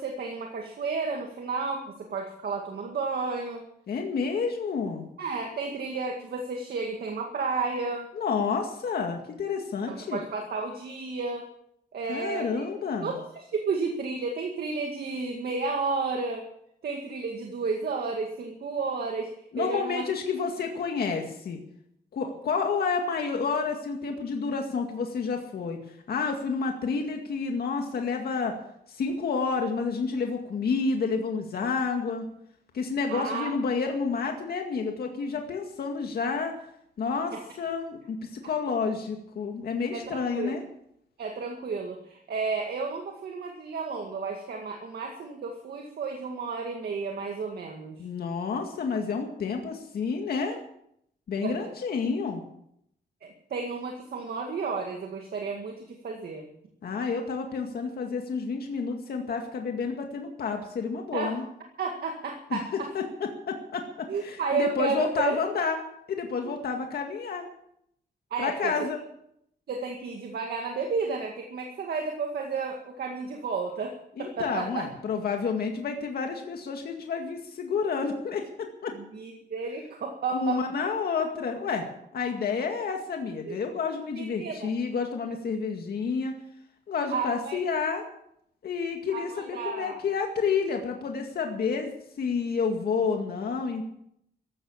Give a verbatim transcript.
Você tem uma cachoeira no final, você pode ficar lá tomando banho. É mesmo? É, tem trilha que você chega e tem uma praia. Nossa, que Então você pode interessante. passar o dia. É, tem Caramba! todos os tipos de trilha. Tem trilha de meia hora, tem trilha de duas horas, cinco horas. Eu já vi Normalmente uma. as que você conhece, qu- qual é a maior assim, o tempo de duração que você já foi? Ah, eu fui numa trilha que, nossa, leva cinco horas, mas a gente levou comida, levamos água. Porque esse negócio de ir no Ah, banheiro no mato, né, amiga? Eu tô aqui já pensando já, nossa, um psicológico. É meio é estranho, tranquilo. né? É tranquilo. É, eu nunca fui numa trilha longa. Eu acho que a ma- o máximo que eu fui foi de uma hora e meia, mais ou menos. Nossa, mas é um tempo assim, né? Bem grandinho. Tem uma que são nove horas. Eu gostaria muito de fazer. Ah, eu tava pensando em fazer assim uns vinte minutos, sentar, ficar bebendo e batendo papo. Seria uma boa, né? E Aí eu depois quero voltava a ver. andar. E depois voltava a caminhar Ah, para é, porque você, casa. você tem que ir devagar na bebida, né? Porque como é que você vai depois fazer o caminho de volta? Então, é, provavelmente vai ter várias pessoas que a gente vai vir se segurando, né? Uma Misericórdia. na outra. Ué, a ideia é essa, amiga. Eu gosto de me Menina, divertir, gosto de tomar minha cervejinha, gosto de ah, mas passear e queria saber como é que é a trilha, para poder saber se eu vou ou não.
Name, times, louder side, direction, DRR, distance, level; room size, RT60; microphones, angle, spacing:
voice 1, 0.0-3.6 5.2-8.1 9.9-11.5 11.9-16.4 16.8-20.0 33.1-33.5 37.3-37.4 38.7-38.8 39.9-40.6 41.2-48.0 51.4-51.7 53.2-56.5 61.1-61.3 61.8-62.9 64.1-65.4 66.4-66.5 68.3-68.8 69.7-74.8 78.9-80.6 83.5-83.6 84.2-84.7 87.1-87.6 89.1-90.0, right 4 dB, 65° right, 3 dB, 2.1 m, -32 dB
voice 2, 3.9-5.1 8.1-10.2 12.1-13.1 19.5-21.6 22.1-28.5 28.9-32.2 32.7-36.6 37.0-40.6 48.0-50.6 51.3-52.4 56.8-61.4 62.5-62.6 62.9-65.8 66.1-67.5 68.4-69.0 74.2-78.9 80.3-81.9 82.1-86.4 86.9-88.1 88.6-91.9 92.2-93.8, left 5 dB, 65° left, 3 dB, 2.1 m, -30 dB
15.5 x 12.0 x 7.3 m, 0.74 s
wide cardioid pair, 155°, 17 cm